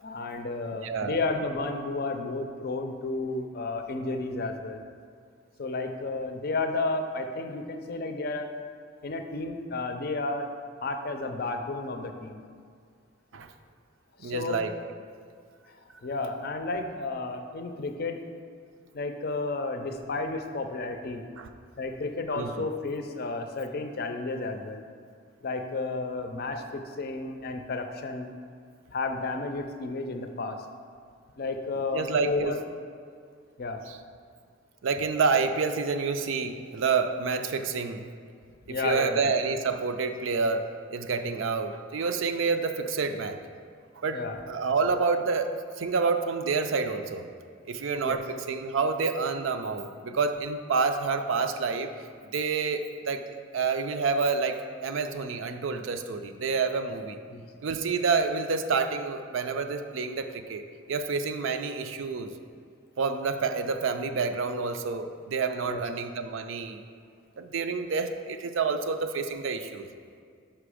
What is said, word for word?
and uh, they Yeah. are the one who are more prone to uh, injuries as well. So like uh, they are the, I think you can say like they are in a team, uh, they are act as a backbone of the team. Yes, like So yeah, and like uh, in cricket, like uh, despite its popularity, like cricket also face uh, certain challenges as well, like uh, match fixing and corruption have damaged its image in the past. Like yes, uh, like over, yeah, like in the I P L season, you see the match fixing. If you yeah, have yeah, the, any supported player is getting out, so you're saying they have the fixed match. But yeah, all about the think about from their side also. If you are not yes, fixing, how they earn the amount? Because in past her past life, they like uh, you will have a like M S Dhoni Untold the story. They have a movie. yes, You will see the will the starting whenever they're playing the cricket. They are facing many issues for the, fa- the family background also they have not yes. earning the money. But during that it is also the facing the issues.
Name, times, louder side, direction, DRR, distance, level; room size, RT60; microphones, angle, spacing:
voice 1, 0.0-4.8 5.6-8.6 9.0-10.5 10.8-12.4 14.2-14.6 15.7-18.3 18.9-21.3 21.8-24.8 25.4-28.3 28.9-30.6 31.4-32.6 33.6-33.8 38.7-39.3 44.1-44.4 48.0-48.2 57.3-57.4 65.6-65.8, left 3 dB, 50° left, 6 dB, 0.5 m, -32 dB
voice 2, 0.8-1.2 13.3-13.5 14.2-14.7 21.4-21.5 22.3-22.6 31.9-32.5 34.8-38.0 38.7-40.6 40.9-43.4 44.0-44.2 44.5-45.5 45.8-47.3 47.7-51.9 52.3-53.2 53.5-57.2 57.6-60.6 60.9-62.3 63.0-66.8 67.4-69.8, right 4 dB, 75° right, 7 dB, 0.5 m, -28 dB
6.0 x 5.8 x 4.9 m, 2.2 s
head